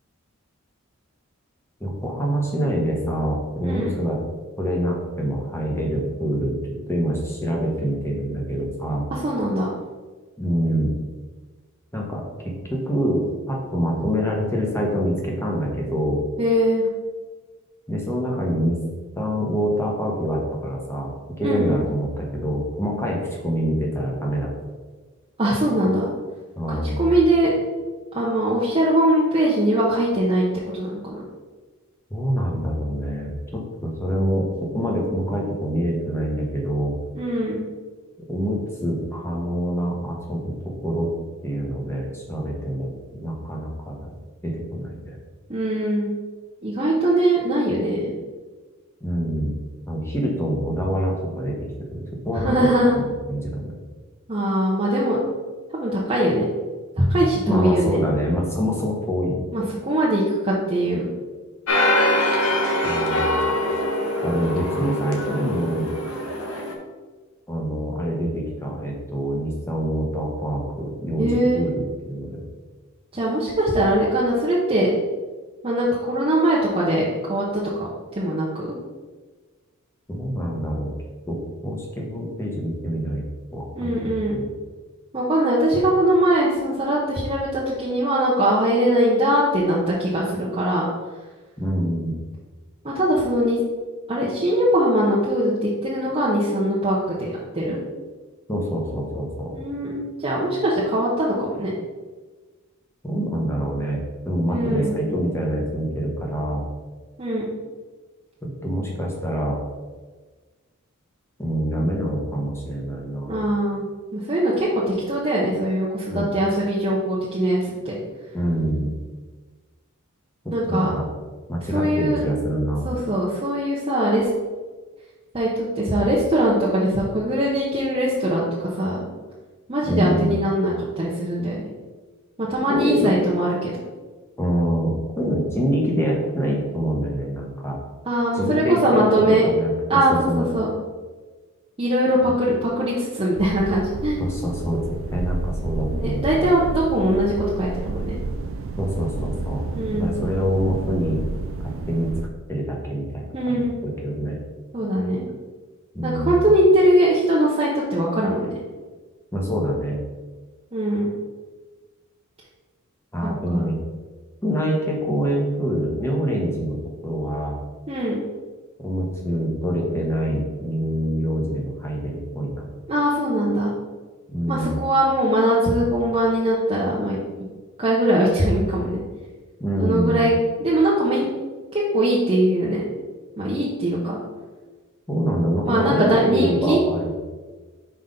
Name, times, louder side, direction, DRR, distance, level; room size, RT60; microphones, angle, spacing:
voice 1, 1.8-4.2 4.6-6.6 6.9-9.1 10.4-11.0 11.9-16.2 17.9-18.8 19.2-21.1 21.4-24.5 26.6-27.1 32.1-37.0 38.2-41.1 41.4-44.1 44.4-45.2 49.0-49.5 49.9-52.7 52.9-53.8 57.5-59.4 62.8-63.5 64.2-65.9 67.5-72.4 80.1-80.9 81.3-83.2 83.5-84.5 91.6-92.1 98.5-99.5 103.0-106.6 108.4-109.6 111.4-113.4 116.1-116.3 118.3-119.0 120.7-121.1 121.5-122.9 129.9-130.3 132.7-133.2 134.4-137.8 138.3-140.5 142.2-142.3 144.2-144.8 145.1-146.5 148.8-149.6 149.9-151.2 151.6-152.1 152.5-154.4 155.9-156.5 159.3-160.0 163.1-163.7 164.4-167.6 168.8-172.6 174.3-174.8 179.6-180.2 185.1-187.1, equal, 10° left, -1 dB, 1.2 m, -25 dB
voice 2, 9.2-9.7 16.4-16.8 21.4-21.8 25.4-26.1 26.7-27.5 28.1-30.5 30.7-31.2 37.2-37.7 45.5-46.1 46.6-48.1 52.3-53.0 54.3-55.2 55.7-56.5 57.0-58.0 59.5-61.1 71.2-71.6 73.1-74.9 75.6-77.9 78.1-78.7 83.8-84.4 85.1-90.9 92.8-93.6 94.1-97.3 97.5-97.8 99.5-101.7 104.5-105.0 107.2-107.5 113.3-113.8 114.1-118.0 120.5-120.9 121.7-122.2 122.8-124.3 125.3-129.1 129.7-131.6 132.4-133.8 138.1-139.5 139.9-140.7 141.8-144.3 145.9-148.2 149.7-150.1 153.3-153.7 154.7-155.3 156.0-158.6 160.7-161.1 163.2-163.6 167.9-168.2 172.9-173.7 174.5-177.2 177.8-179.0 179.8-180.3 180.6-181.3 181.7-182.8 183.4-184.2 185.6-186.8, right 1 dB, 25° right, -7 dB, 1.0 m, -21 dB
sound 1, 61.7-66.7, left 1 dB, 85° left, 1.1 m, -23 dB
sound 2, 143.4-152.3, right 3 dB, 65° right, 0.4 m, -30 dB
5.7 x 5.0 x 3.9 m, 1.3 s
head